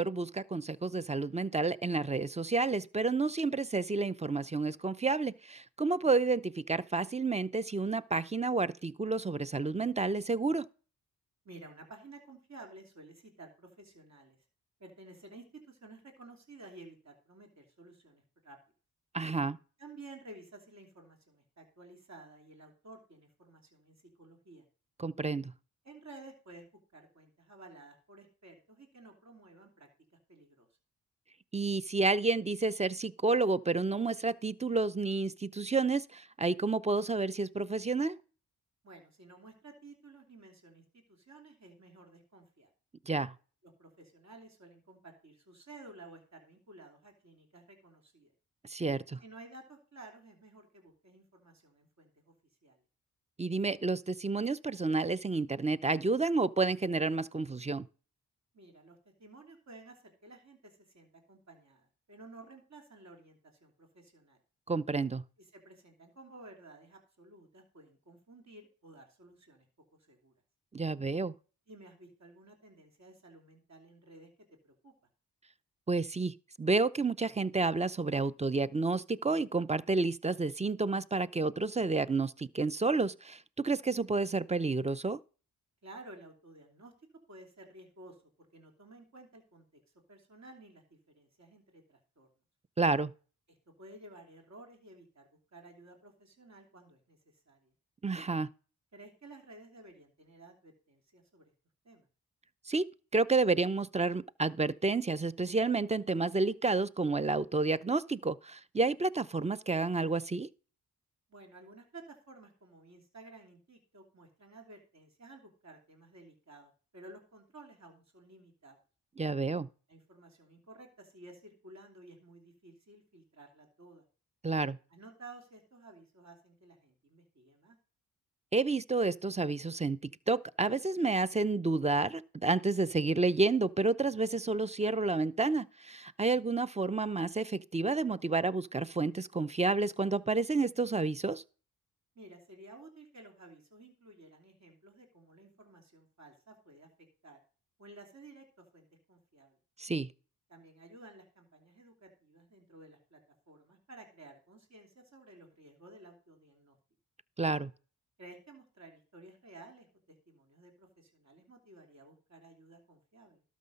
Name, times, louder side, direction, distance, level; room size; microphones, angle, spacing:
voice 1, 0.0-10.6 19.1-19.6 25.0-25.5 31.5-38.2 43.1-43.3 48.7-49.2 53.4-57.9 64.7-65.2 70.7-71.3 75.9-85.2 92.8-93.1 98.0-98.5 102.7-110.5 119.2-119.7 124.4-124.8 128.5-130.0 130.3-141.4 149.8-150.1 157.4-157.7, right 3 dB, 20° right, 0.6 m, -30 dB
voice 2, 11.4-14.4 14.8-18.6 19.8-24.7 25.8-26.7 26.9-30.7 38.8-42.7 43.8-48.3 49.2-52.3 52.6-52.8 58.5-64.4 65.4-69.7 70.0-70.3 71.7-74.3 74.6-74.9 85.8-86.9 87.3-89.6 90.1-92.3 93.5-97.7 98.9-101.5 101.8-102.1 111.3-118.8 119.9-124.0 124.9-127.8 142.1-146.9 147.2-147.4 147.8-148.4 148.7-149.6 150.5-153.2 153.5-156.8 158.2-159.9 160.3-163.4, right 2 dB, 45° right, 3.0 m, -54 dB
12.5 x 6.3 x 5.3 m
cardioid pair, 55°, 37 cm